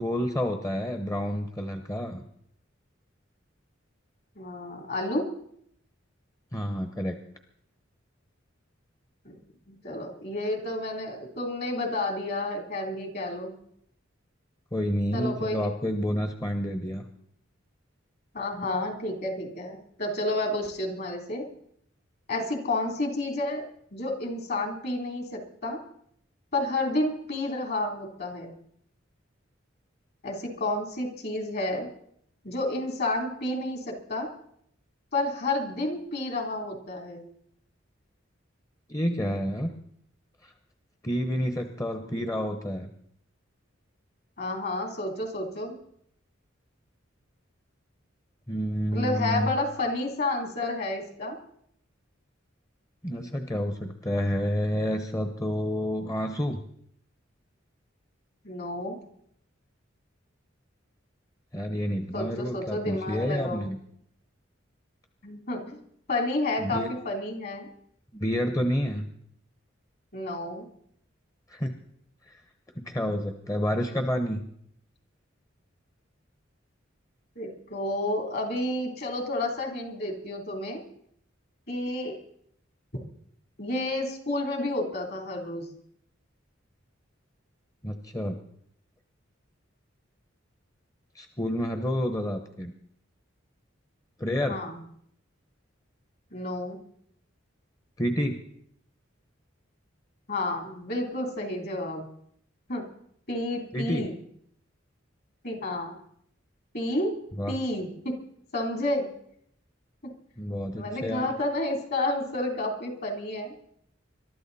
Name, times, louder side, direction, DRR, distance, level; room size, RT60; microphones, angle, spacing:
voice 1, 0.0-2.2 6.5-7.2 14.7-17.0 38.9-39.7 40.4-40.5 41.0-42.9 48.5-49.6 53.0-56.6 61.5-63.8 66.6-66.9 68.1-69.1 71.5-71.7 72.3-72.4 72.8-74.4 87.8-88.4 91.1-92.7 94.2-94.6 98.0-98.4 103.7-104.1 107.4-107.5 110.4-111.3, equal, 15° left, 6 dB, 0.9 m, -29 dB
voice 2, 4.3-5.2 9.2-9.3 9.7-13.5 15.1-15.7 18.3-21.4 22.3-25.8 26.5-28.5 30.2-31.9 32.4-34.3 35.1-37.2 42.1-42.2 44.4-45.8 48.9-51.4 58.4-59.0 62.1-63.7 65.2-65.8 66.1-67.7 70.1-70.7 77.3-80.8 81.7-82.2 83.6-85.7 94.5-94.8 96.3-96.8 100.3-102.1 102.7-102.9 103.3-104.1 105.4-106.0 106.7-107.2 107.5-108.1 108.5-109.1 110.0-110.1 110.7-113.5, left 2 dB, 55° left, 3 dB, 3.4 m, -30 dB
22.0 x 12.5 x 4.1 m, 0.69 s
head